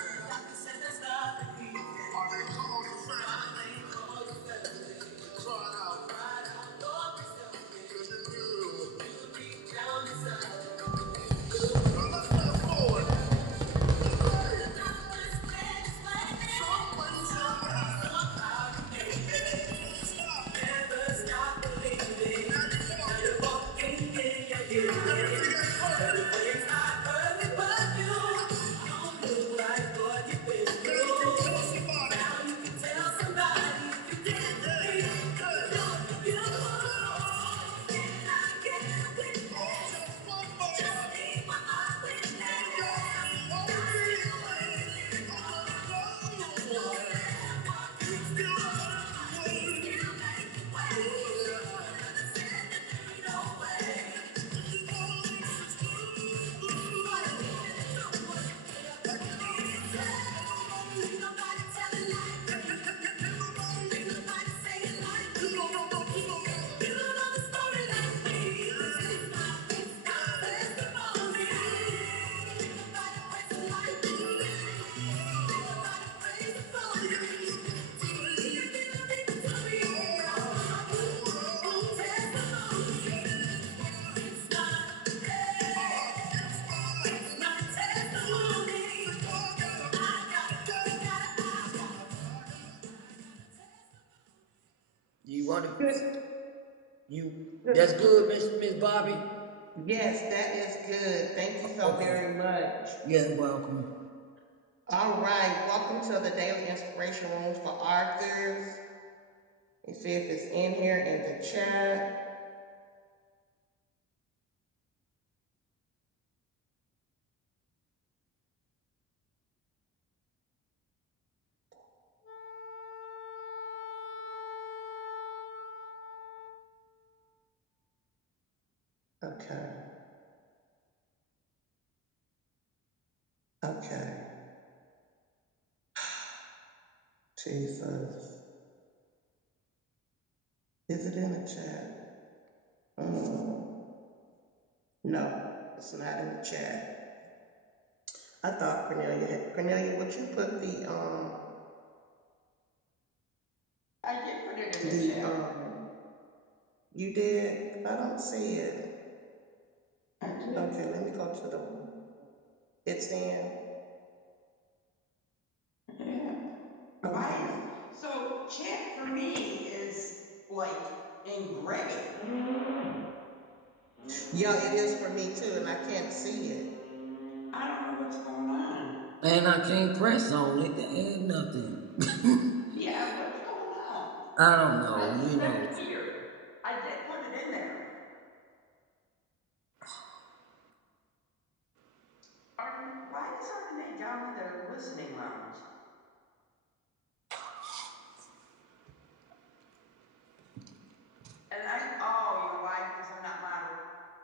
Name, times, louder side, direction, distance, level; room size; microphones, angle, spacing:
voice 1, 0.0-93.7 95.2-95.8 97.1-97.4 97.7-99.2 101.8-102.2 103.0-103.9 179.2-183.1 184.4-185.7 189.8-190.2 197.3-198.0 200.5-200.6 201.2-201.4, right 8 dB, 85° right, 0.7 m, -32 dB
sound 1, 10.9-18.1 18.4-20.7 21.0-23.9, right 1 dB, 15° right, 0.9 m, -32 dB
voice 2, 32.6-33.4 95.8-95.9 97.6-97.8 99.0-99.1 99.7-103.0 104.9-108.8 109.8-112.1 129.2-129.8 133.6-134.3 135.9-136.5 137.4-138.1 140.9-141.9 143.0-143.7 145.0-145.4 145.8-146.8 148.1-151.4 154.8-155.7 156.9-158.9 160.6-161.9 162.9-163.6 167.0-167.5 174.1-176.7, right 4 dB, 40° right, 1.2 m, -32 dB
Wind instrument woodwind instrument, 122.2-126.7, left 6 dB, 45° left, 0.6 m, -42 dB
voice 3, 154.0-155.3 160.2-160.7 166.0-166.3 167.0-167.5 167.9-170.1 170.5-170.8 171.2-172.1 177.5-179.0 182.7-184.2 184.9-185.1 185.4-186.2 186.6-188.0 189.8-189.9 192.6-195.5 201.5-203.7, left 2 dB, 85° left, 2.4 m, -36 dB
sound 2, 172.1-173.1 174.0-177.6, right 1 dB, 25° left, 2.3 m, -39 dB
12.5 x 4.4 x 4.7 m
cardioid pair, 90°, 30 cm